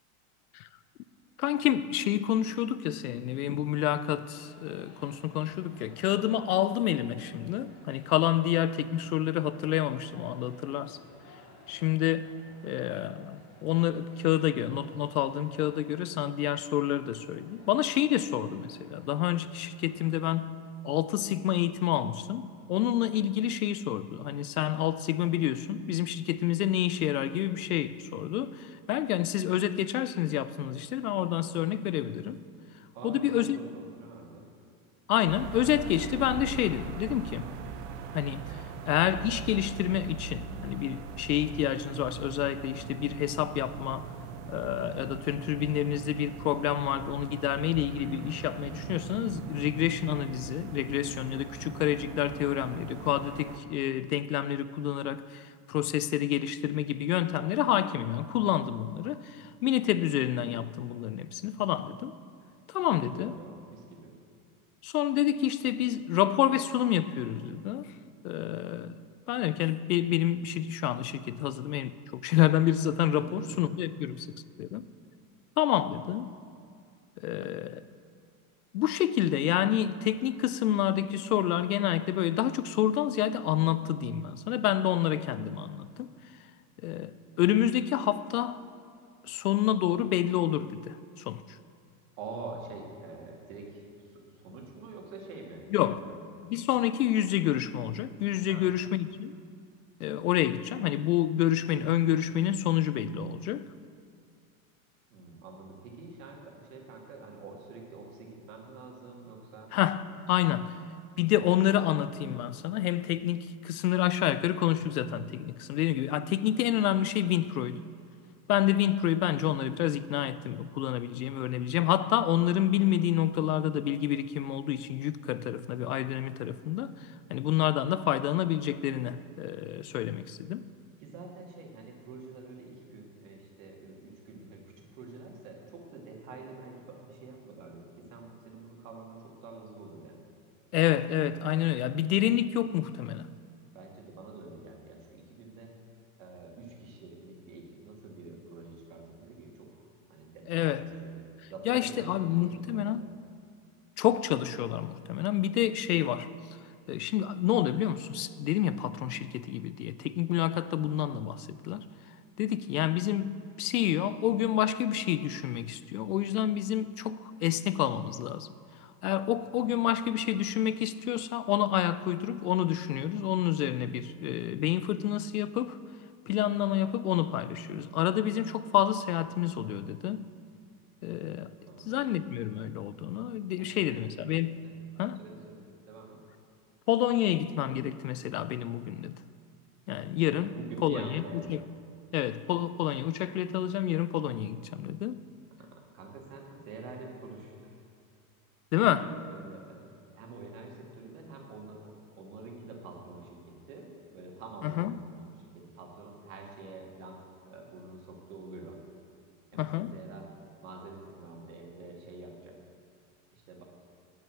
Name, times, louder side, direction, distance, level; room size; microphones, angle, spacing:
voice 1, 1.4-11.0 11.7-12.3 12.6-20.6 20.8-32.4 33.0-33.6 35.1-37.5 38.1-38.6 38.9-44.1 44.5-62.1 62.7-63.3 64.8-67.9 68.2-69.0 69.3-74.3 74.6-74.8 75.6-76.3 77.2-77.8 78.7-86.1 86.8-88.6 89.2-91.4 95.7-96.0 96.4-99.3 100.0-103.7 109.7-110.8 111.2-117.8 118.5-127.0 127.3-130.7 140.7-143.3 150.5-150.8 151.7-153.0 154.0-156.3 156.9-161.9 162.4-168.5 169.0-175.8 176.3-180.3 181.0-181.5 181.9-184.6 185.0-185.2 186.9-189.2 189.9-190.5 190.8-191.2 191.5-191.6 192.1-195.2 198.7-199.1 204.6-205.0 209.5-210.0, left 12 dB, 85° left, 0.6 m, -28 dB
sound 1, 4.4-20.1, left 2 dB, 40° left, 2.3 m, -56 dB
voice 2, 32.9-34.5 62.9-64.1 73.2-73.7 92.2-96.1 98.5-98.7 105.1-109.7 118.6-118.8 131.0-140.2 143.7-145.8 146.2-151.2 151.5-153.1 169.2-169.7 181.6-182.0 183.6-184.1 184.6-184.7 185.2-186.2 190.4-191.6 195.6-197.8 198.8-208.8 209.5-210.3 210.6-212.6 213.3-213.6, right 3 dB, 60° right, 2.2 m, -46 dB
sound 2, 35.3-53.6, right 6 dB, 35° right, 0.7 m, -41 dB
10.5 x 5.6 x 7.7 m
supercardioid pair, 145°, 43 cm